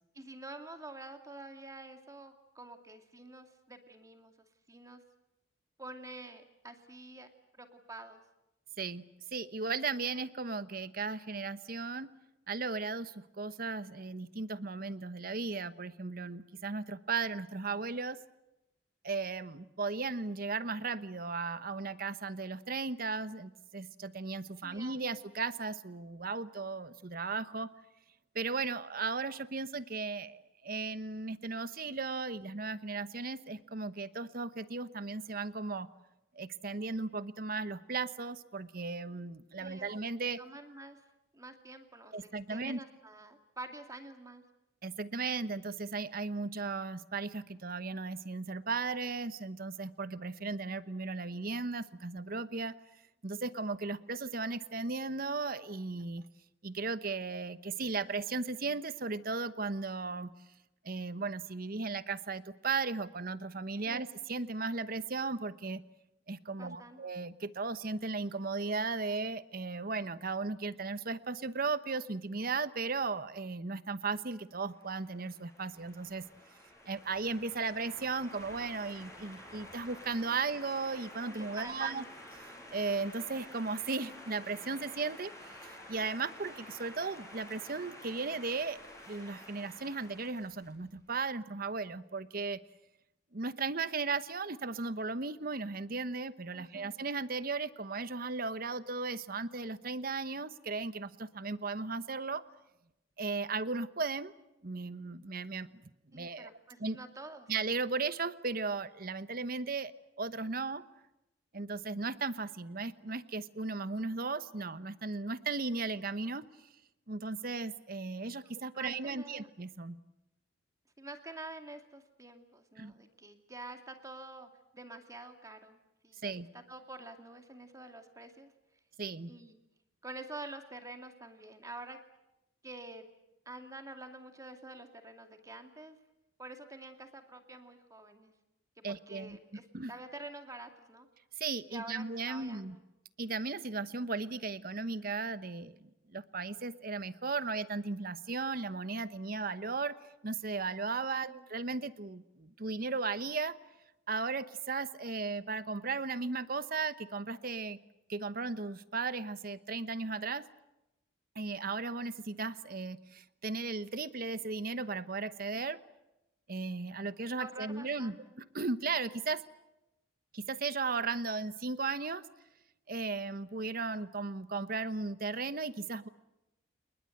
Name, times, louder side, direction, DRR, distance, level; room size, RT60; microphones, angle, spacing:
voice 1, 0.1-4.3 4.7-5.0 5.8-7.3 7.6-8.2 24.6-25.0 39.6-39.9 40.4-41.0 41.3-44.4 63.8-64.1 66.6-67.0 81.3-82.1 96.5-97.0 106.1-107.5 118.7-119.5 121.0-128.5 129.3-129.6 130.0-132.0 132.6-133.0 133.5-136.0 136.4-138.3 138.8-141.1 141.7-142.8 151.1-151.5 167.4-168.4, right 2 dB, 15° right, 6 dB, 2.3 m, -48 dB
voice 2, 8.8-12.1 12.5-18.2 19.0-27.7 28.3-35.9 36.3-40.4 42.1-42.8 44.8-52.7 53.2-56.2 56.6-60.3 60.8-65.8 66.3-76.2 76.9-82.0 82.7-85.3 85.6-88.8 89.1-92.6 93.3-102.4 103.2-104.3 104.6-105.8 106.1-106.5 106.8-107.0 107.5-109.9 110.2-110.8 111.5-116.4 117.1-120.0 122.8-122.9 126.2-126.5 129.0-129.3 138.8-139.4 139.7-139.9 141.4-142.8 143.2-150.0 150.2-153.6 154.1-157.8 158.1-160.4 161.3-165.8 166.5-168.2 168.5-169.4 170.3-172.3 172.9-176.1, right 4 dB, 50° right, 14 dB, 1.0 m, -36 dB
sound 1, 74.6-91.3, left 1 dB, 15° left, 7.4 m, -51 dB
30.0 x 20.0 x 7.9 m, 0.90 s
head